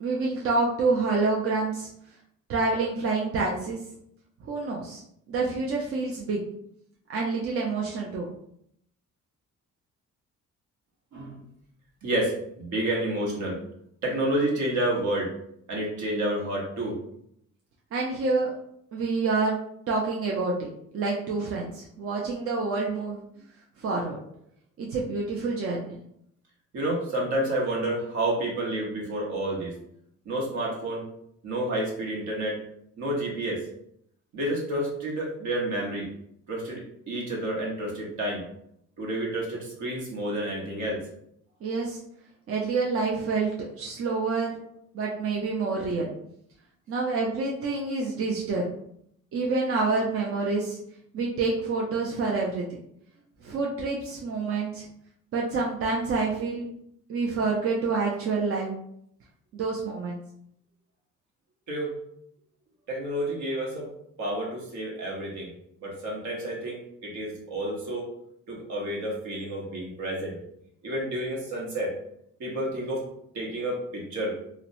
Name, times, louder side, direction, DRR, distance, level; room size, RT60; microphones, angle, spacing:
voice 1, 0.0-1.9 2.5-3.8 4.4-5.0 5.3-6.4 7.1-8.3 17.9-18.5 18.9-19.6 19.9-20.7 20.9-23.3 23.8-24.2 24.8-26.0 41.6-42.0 42.5-44.5 44.9-46.1 46.9-48.7 49.3-50.8 51.1-52.8 53.4-54.9 55.3-56.7 57.1-58.8 59.5-60.2, right 3 dB, 50° right, -2 dB, 0.5 m, -27 dB
voice 2, 12.0-13.6 14.0-15.3 15.7-17.0 26.7-29.7 30.3-31.0 31.4-32.6 33.0-33.6 34.3-36.1 36.5-38.4 39.0-41.0 61.7-61.9 62.9-63.9 64.2-65.5 65.8-68.1 68.5-70.4 70.8-72.0 72.4-73.1 73.3-74.4, right 1 dB, 70° right, -2 dB, 1.0 m, -30 dB
2.9 x 2.0 x 2.6 m, 0.72 s
cardioid pair, 90°, 30 cm